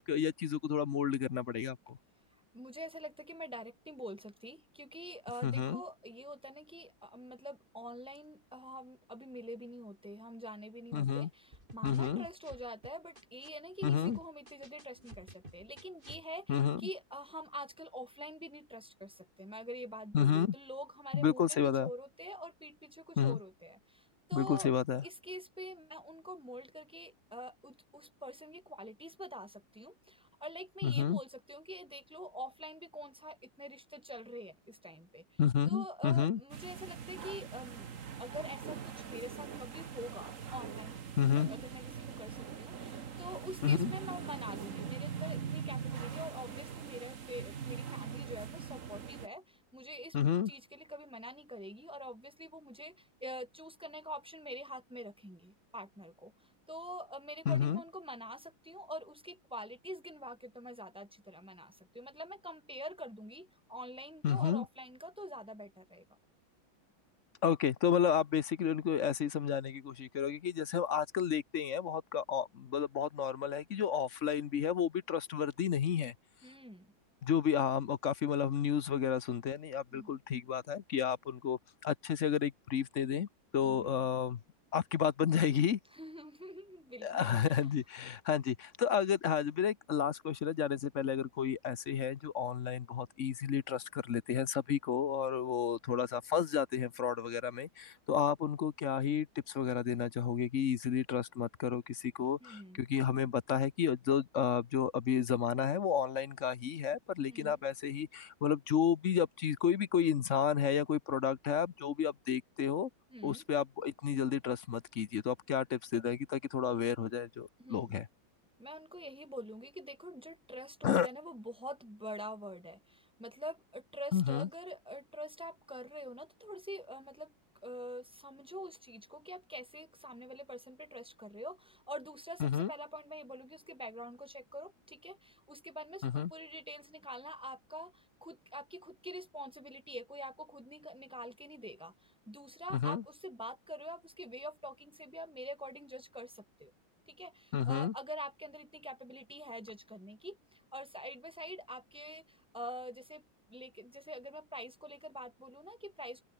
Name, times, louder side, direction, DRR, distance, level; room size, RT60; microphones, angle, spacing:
voice 1, 0.0-2.0 5.4-5.8 10.9-11.3 11.8-12.3 13.8-14.2 16.5-16.8 20.1-20.5 21.1-21.9 23.2-23.4 24.3-25.0 30.8-31.2 35.4-36.4 41.2-41.5 43.6-43.9 50.1-50.5 57.5-57.8 64.2-64.6 67.4-76.1 77.2-83.3 83.5-84.4 84.7-85.8 87.0-112.9 113.2-118.1 120.8-121.1 124.1-124.5 132.4-132.7 136.0-136.3 142.7-143.0 147.5-147.9, left 8 dB, 55° left, 0.9 m, -31 dB
voice 2, 2.5-24.7 25.0-35.4 35.7-41.0 41.3-50.2 50.5-66.1 76.4-76.9 79.9-80.2 83.6-84.0 85.9-87.6 102.4-102.8 107.3-107.6 113.1-113.4 117.6-118.0 118.6-127.3 127.6-146.7 147.1-153.2 153.5-156.2, equal, ahead, 3.0 m, -46 dB
sound 1, 11.5-13.5 13.8-16.2, right 1 dB, 25° right, 7.7 m, -52 dB
sound 2, 36.5-49.3, right 7 dB, 45° right, 1.5 m, -42 dB
open air
omnidirectional pair, 2.2 m